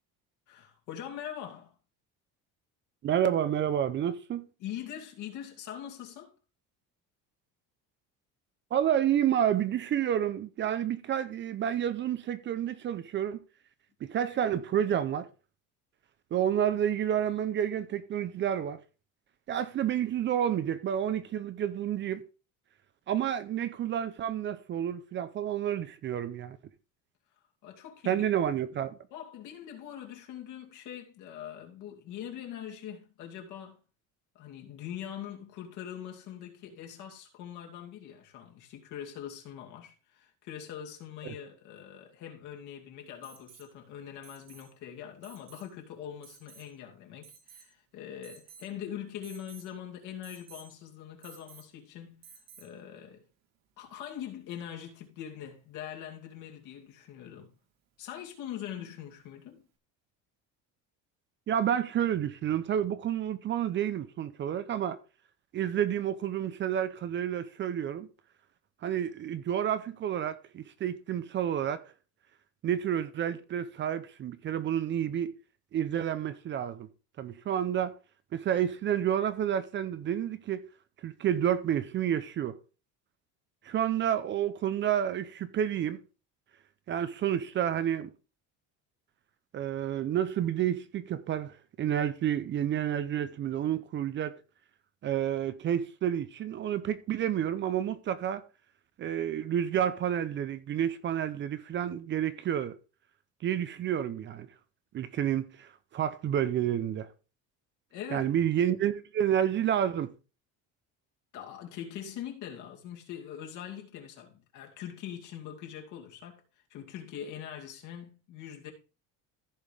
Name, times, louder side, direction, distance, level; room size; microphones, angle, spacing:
voice 1, 0.5-1.7 4.6-6.3 27.6-28.3 29.1-33.8 34.3-52.2 52.6-53.2 53.8-57.5 58.0-59.7 107.9-108.3 111.3-116.4 116.7-118.7, left 10 dB, 65° left, 2.5 m, -43 dB
voice 2, 3.0-4.5 8.7-13.4 14.0-15.3 16.3-18.8 19.5-22.2 23.1-26.6 28.1-29.0 41.2-41.3 61.5-65.0 65.5-68.1 68.8-71.8 72.6-75.3 75.7-76.9 77.2-78.0 78.3-80.6 81.0-82.6 83.6-86.0 86.9-88.1 89.5-94.3 95.0-98.4 99.0-102.7 103.4-104.5 104.9-107.1 108.1-110.1, right 10 dB, 35° right, 0.6 m, -29 dB
Alarm, 43.2-43.7 44.2-44.7 45.2-45.7 46.2-46.7 47.2-47.7 48.2-48.7 49.2-49.7 50.2-50.7 51.2-51.7 52.2-52.7 54.5-54.6, right 6 dB, 55° right, 1.8 m, -53 dB
14.5 x 5.2 x 3.6 m
cardioid pair, 165°, 33 cm